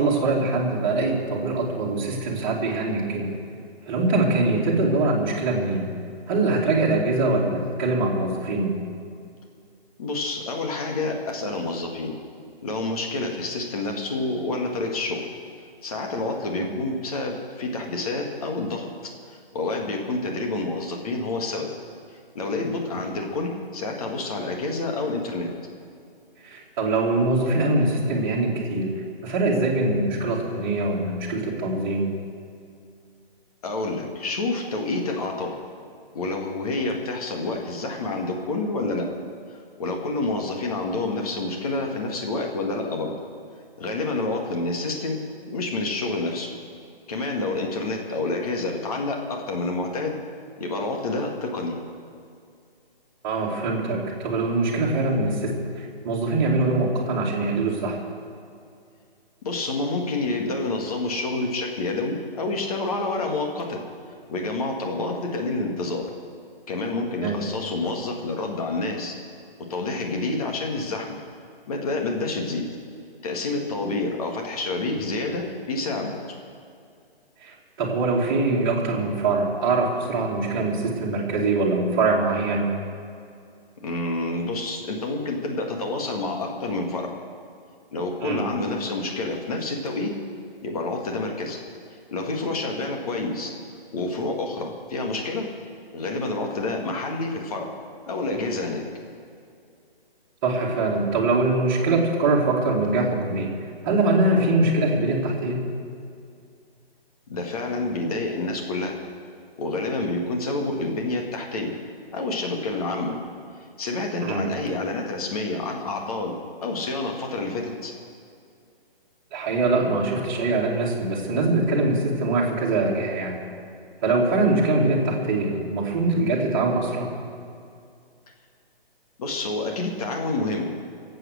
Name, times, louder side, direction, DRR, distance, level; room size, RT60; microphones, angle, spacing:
voice 1, 0.0-3.3 3.9-5.9 6.3-8.7 16.6-16.7 26.4-28.9 29.2-32.1 53.2-58.0 67.2-67.4 77.4-82.7 88.2-88.4 100.4-103.5 103.8-105.6 114.2-114.4 119.3-123.4 124.0-127.1, right 2 dB, 20° right, -4 dB, 2.3 m, -23 dB
voice 2, 10.0-12.1 12.6-15.2 15.8-18.9 19.5-21.7 22.3-25.5 33.6-35.5 36.1-39.1 39.8-43.2 43.8-45.2 45.5-46.5 47.1-50.1 50.6-51.8 59.4-63.8 64.3-66.1 66.7-69.1 69.7-71.2 71.7-72.6 73.2-76.2 83.8-87.1 87.9-90.1 90.6-91.6 92.1-93.5 93.9-95.5 95.9-97.7 98.1-98.8 107.3-109.0 109.6-111.7 112.1-113.2 113.8-117.9 129.2-130.7, left 2 dB, 40° left, 1 dB, 2.0 m, -28 dB
24.0 x 8.1 x 6.5 m, 2.3 s
hypercardioid pair, 165°, 30 cm